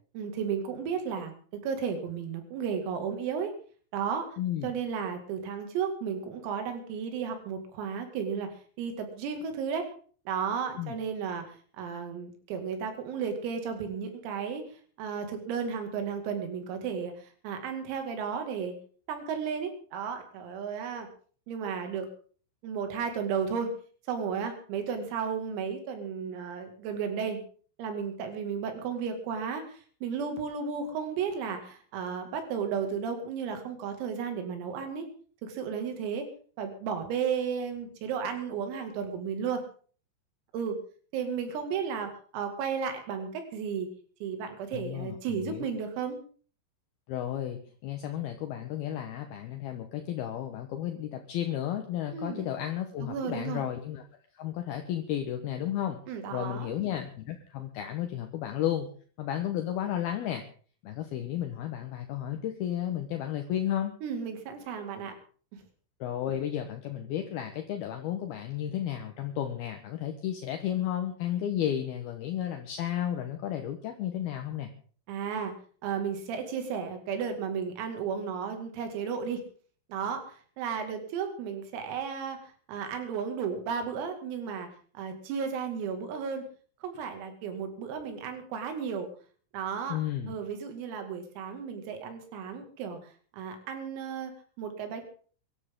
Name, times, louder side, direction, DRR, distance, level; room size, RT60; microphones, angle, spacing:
voice 1, 0.1-1.3 1.6-3.5 3.9-4.3 4.6-8.5 8.8-9.9 10.3-11.5 11.8-14.6 15.0-17.1 17.4-18.8 19.1-21.1 21.5-22.1 22.6-23.7 24.1-27.4 27.8-35.1 35.4-36.3 36.6-39.6 40.5-40.8 41.1-43.9 44.2-46.2 52.1-52.5 53.0-53.6 56.1-56.8 64.0-65.1 75.1-75.5 75.8-79.4 79.9-80.2 80.6-82.4 82.7-84.7 84.9-86.5 86.8-89.1 89.5-90.0 90.3-93.0 93.3-94.3 94.6-95.0, right 6 dB, 80° right, 6 dB, 5.0 m, -33 dB
voice 2, 4.4-4.7 10.8-11.0 44.7-45.7 47.1-54.0 54.4-56.0 56.3-58.9 59.2-60.4 60.8-63.9 66.0-74.7 89.9-90.3, left 11 dB, 75° left, 5 dB, 2.3 m, -33 dB
23.5 x 12.5 x 3.8 m, 0.44 s
omnidirectional pair, 6.0 m